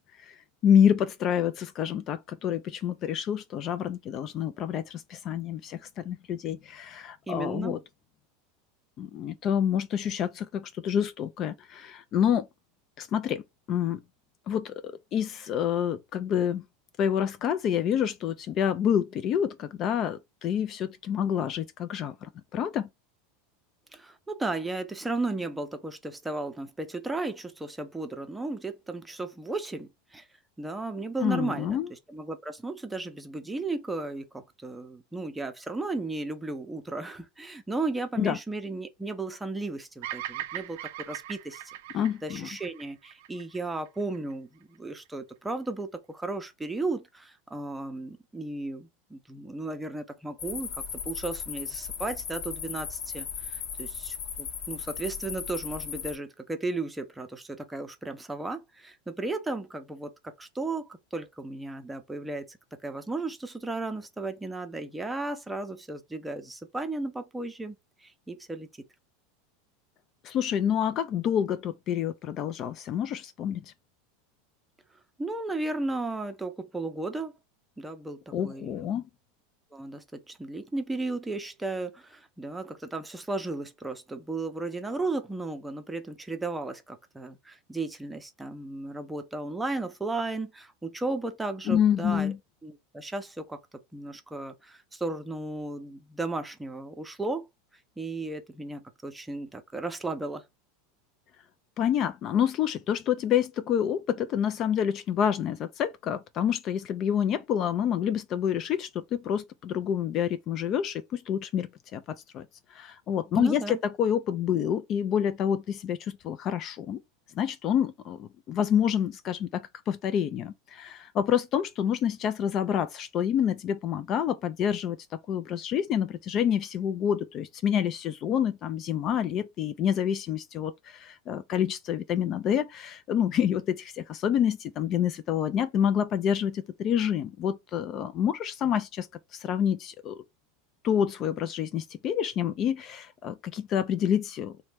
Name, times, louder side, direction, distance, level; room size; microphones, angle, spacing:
voice 1, 0.6-7.8 9.0-12.5 13.0-13.4 13.7-14.0 14.5-16.6 17.0-22.9 31.2-31.9 38.2-38.4 41.9-42.5 70.2-73.6 78.3-79.0 91.7-92.4 101.8-112.5 112.7-117.0 117.3-125.0 125.3-139.1 139.3-140.2 140.8-144.5, left 9 dB, 40° left, 0.3 m, -28 dB
voice 2, 7.3-7.8 23.9-30.3 30.6-41.6 41.9-62.6 62.8-67.8 68.0-68.7 75.2-77.3 77.8-79.0 79.7-92.3 92.6-93.6 93.9-97.5 98.0-100.4 113.4-113.8, right 2 dB, 10° right, 0.6 m, -35 dB
Bird vocalization bird call bird song, 40.0-44.3, right 12 dB, 70° right, 0.3 m, -39 dB
sound 1, 50.4-56.2, left 7 dB, 60° left, 0.9 m, -36 dB
2.9 x 2.2 x 3.4 m
supercardioid pair, 110°, 0 cm